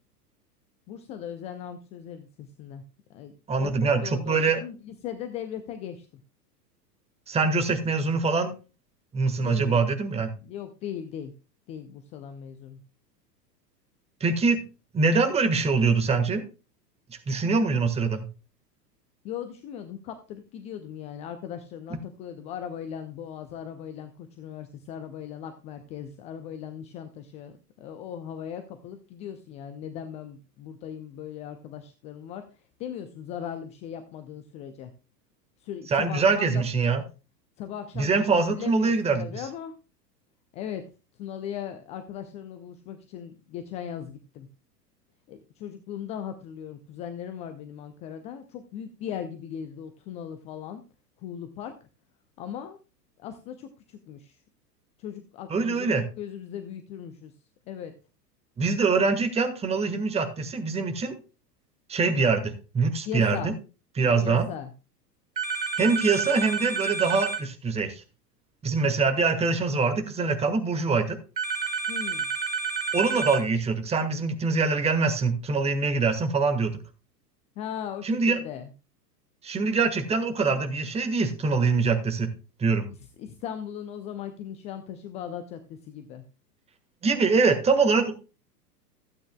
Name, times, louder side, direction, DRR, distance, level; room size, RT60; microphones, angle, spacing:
voice 1, 0.9-2.8 3.1-3.3 3.6-3.7 4.0-6.2 9.4-9.8 10.4-11.3 11.7-12.8 19.2-34.9 35.6-36.6 37.6-38.9 39.2-39.7 40.5-40.8 41.2-44.5 45.3-50.8 51.2-51.7 52.4-52.8 53.2-54.4 55.0-57.3 57.7-57.9 63.1-63.5 64.2-64.7 71.9-72.3 77.6-78.7 82.9-86.2, left 9 dB, 15° left, 9 dB, 0.4 m, -38 dB
voice 2, 3.5-4.6 7.3-8.5 9.1-10.3 14.2-14.6 14.9-16.4 17.3-18.3 35.9-37.0 38.0-39.2 55.5-56.0 58.6-61.1 61.9-63.5 64.0-64.5 65.8-68.0 68.6-71.2 72.9-76.8 78.0-78.4 79.4-82.3 82.6-82.9 87.0-88.1, right 4 dB, 10° right, 8 dB, 1.4 m, -24 dB
sound 1, 65.4-67.4 71.4-73.4, right 5 dB, 85° right, 1.7 m, -30 dB
15.5 x 8.7 x 2.2 m, 0.32 s
figure-of-eight pair, 95°, 49 cm